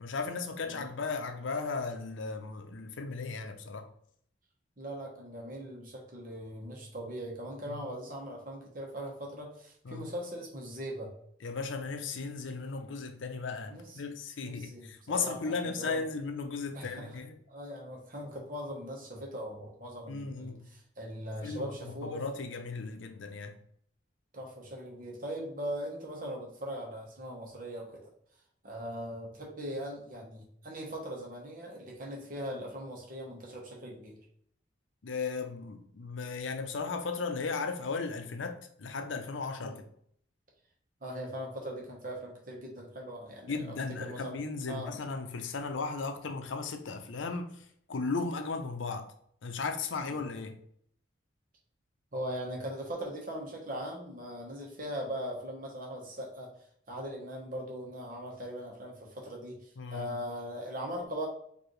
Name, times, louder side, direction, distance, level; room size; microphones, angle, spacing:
voice 1, 0.0-3.9 7.7-7.8 9.8-10.1 11.4-17.4 20.1-20.7 21.4-23.6 35.0-39.9 43.5-49.1 49.4-50.5 59.8-60.2, left 4 dB, 80° left, 0.5 m, -36 dB
voice 2, 4.8-11.1 13.7-14.0 14.5-16.0 16.7-17.1 17.5-22.2 24.3-28.0 28.6-34.2 39.6-39.8 41.0-44.4 44.7-45.0 50.1-50.3 52.1-56.5 56.9-61.3, equal, 45° right, 1.1 m, -40 dB
4.8 x 2.6 x 3.1 m
head